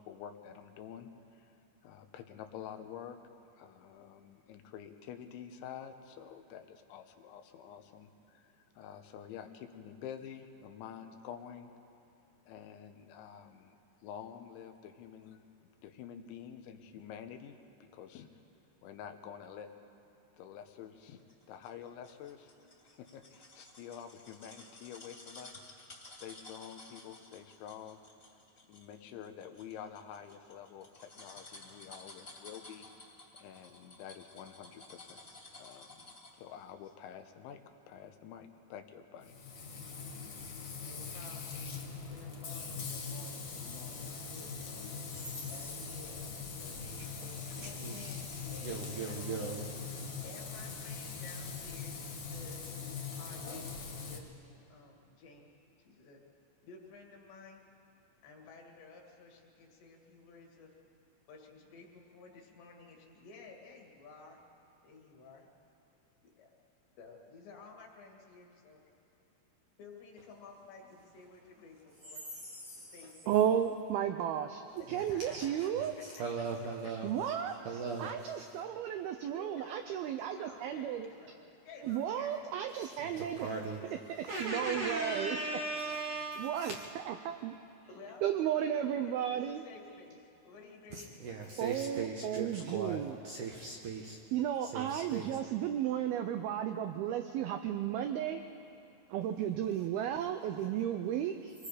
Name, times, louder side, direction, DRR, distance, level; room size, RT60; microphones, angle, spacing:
voice 1, 0.0-1.6 1.8-3.2 3.6-11.7 12.5-15.4 15.8-17.6 17.9-18.3 18.8-19.7 20.4-21.2 21.5-22.5 22.9-28.0 28.7-32.9 33.4-35.3 35.6-37.6 37.9-39.4, left 9 dB, 85° left, 6 dB, 3.4 m, -48 dB
sound 1, 21.3-36.5 36.8-36.9, left 2 dB, 25° left, 1.9 m, -54 dB
Frying (food), 39.2-54.2, left 5 dB, 45° left, 2.4 m, -42 dB
voice 2, 40.8-41.8 42.1-45.0 45.5-46.3 46.6-49.5 50.2-52.6 53.2-55.5 55.8-56.2 56.6-57.7 58.2-60.7 61.3-64.4 64.8-65.5 66.4-66.5 67.0-68.8 69.8-72.2 72.9-73.6 74.9-76.5 79.2-82.8 87.9-91.3, left 4 dB, 70° left, 0 dB, 4.4 m, -54 dB
voice 3, 45.1-45.5 46.8-48.2 48.6-49.7 72.4-72.9 74.9-75.0 76.0-77.1 77.6-78.1 83.0-83.9 84.2-86.7 90.9-94.2 94.6-95.3, right 4 dB, 70° right, -1 dB, 2.1 m, -39 dB
voice 4, 73.3-75.9 77.0-77.6 78.0-81.1 81.8-83.5 84.1-85.4 86.4-87.6 88.2-89.6 91.6-93.2 94.3-98.4 99.1-101.5, right 10 dB, 85° right, 7 dB, 2.2 m, -34 dB
25.5 x 20.5 x 5.0 m, 2.8 s
omnidirectional pair, 5.2 m